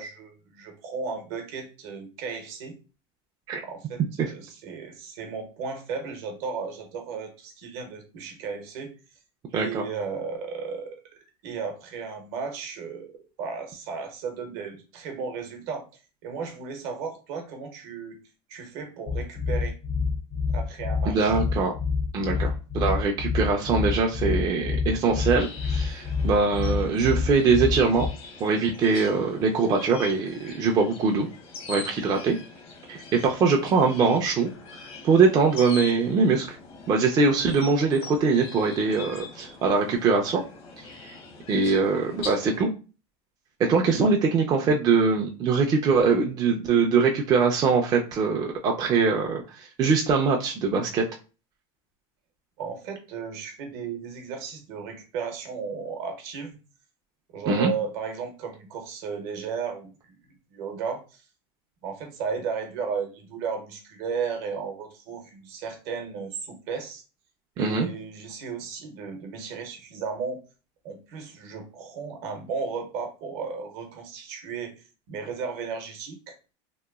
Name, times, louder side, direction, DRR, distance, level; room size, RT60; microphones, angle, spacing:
voice 1, 0.0-2.8 3.5-8.9 9.5-11.0 11.4-13.1 13.4-15.8 16.2-18.2 18.5-19.8 20.5-21.4 52.6-56.6 57.3-60.2 60.5-61.2 61.8-67.0 67.6-70.4 70.8-76.3, right 5 dB, 65° right, 4 dB, 0.8 m, -34 dB
voice 2, 9.5-9.8 21.1-21.7 22.1-28.1 28.4-31.3 31.7-32.4 32.9-34.5 35.0-36.6 36.9-40.4 41.5-42.7 43.6-51.1 57.5-57.7 67.6-67.9, right 4 dB, 30° right, 1 dB, 0.4 m, -22 dB
sound 1, 19.1-28.1, left 4 dB, 45° left, 0.5 m, -27 dB
sound 2, 25.1-42.6, left 4 dB, 70° left, 0.8 m, -42 dB
2.9 x 2.3 x 2.3 m, 0.33 s
supercardioid pair, 140°, 13 cm